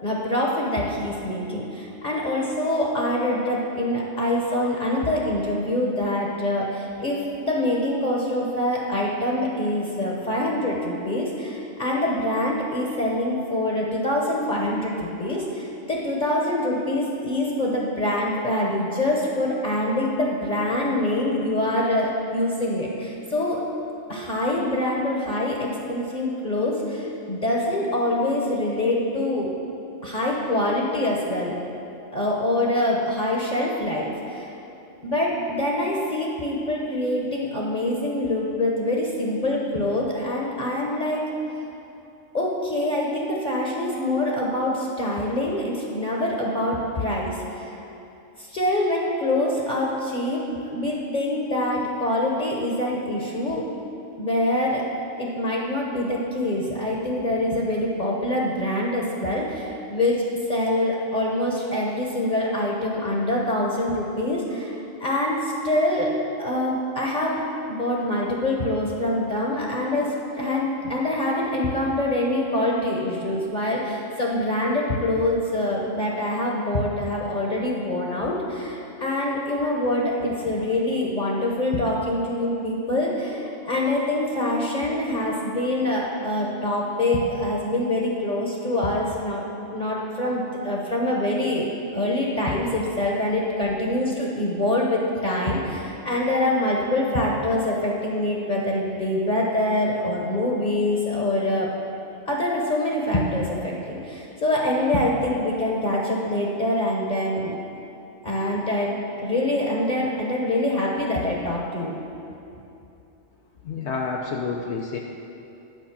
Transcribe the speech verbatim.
the profit that he is making. And also I read that in I saw in another interview that uh, if the making cost of the item is uh, five hundred rupees and the brand is selling for uh, two thousand five hundred rupees, the two thousand rupees is for the brand value, just for adding the brand name you are uh, using it. So high brand or high expensive clothes doesn't always relate to high quality as well, uh, or a high shelf life. But then I see people creating amazing look with very simple clothes, and I am like, okay, I think the fashion is more about styling, it's never about price. Still, when clothes are cheap, we think that quality is an issue, where it might not be the case. I think there is a very popular brand as well which sell almost every single item under thousand rupees, and still uh, I have bought multiple clothes from them, and I s- had and I haven't encountered any quality issues. While some branded clothes uh, that I have bought have already worn out. And you know what? It's uh, really wonderful talking to you people. And I think fashion has been a, a topic has been very close to us, not not from uh, from a very early times itself, and it continues to evolve with time. And there are multiple factors affecting it, whether it be weather or movies or uh, other so many factors affecting. So anyway, I think we can catch up later, and then and I really and then and I'm really happy that I talked to you. Yeah, absolutely. Same.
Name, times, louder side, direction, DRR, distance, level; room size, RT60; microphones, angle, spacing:
voice 1, 0.0-23.6 24.1-29.5 30.0-31.6 32.1-34.5 35.0-41.2 42.3-47.8 48.4-53.6 54.2-54.9 55.2-66.1 66.4-67.4 67.7-91.7 91.9-101.7 102.3-107.5 108.2-112.0, left 1 dB, 40° left, -3 dB, 1.1 m, -25 dB
voice 2, 113.6-115.0, left 4 dB, 70° left, 0 dB, 0.9 m, -29 dB
9.3 x 5.2 x 7.2 m, 2.8 s
omnidirectional pair, 1.3 m